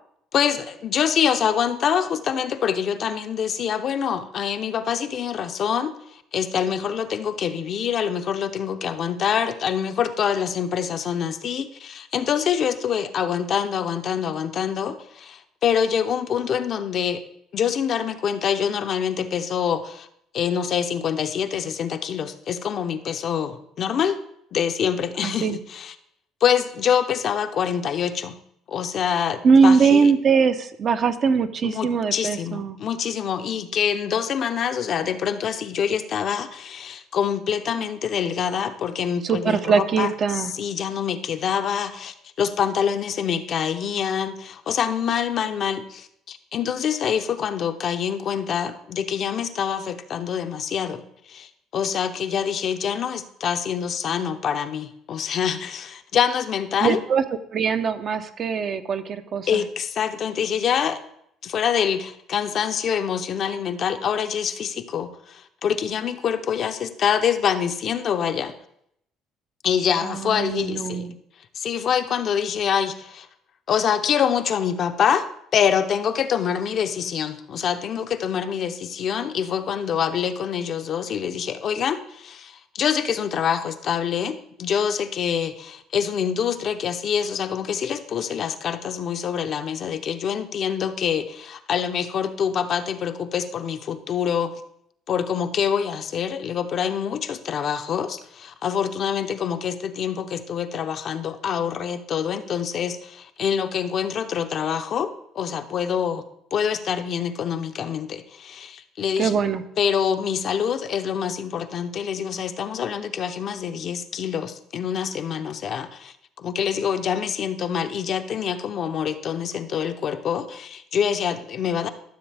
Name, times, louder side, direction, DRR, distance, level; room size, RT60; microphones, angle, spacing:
voice 1, 0.3-5.9 6.3-17.2 17.5-20.1 20.3-24.2 24.5-25.9 26.4-28.4 28.7-30.1 31.6-57.0 59.5-61.0 61.4-68.5 69.6-71.1 71.5-73.3 73.7-75.3 75.5-94.5 95.1-106.2 106.5-109.4 109.8-121.9, left 8 dB, 50° left, 8 dB, 0.7 m, -25 dB
voice 2, 25.2-25.6 29.4-32.8 39.2-40.5 56.8-57.2 57.5-59.6 70.0-71.2 109.2-109.6, right 5 dB, 45° right, 9 dB, 0.7 m, -21 dB
13.0 x 7.1 x 3.4 m, 0.73 s
cardioid pair, 125°, 0 cm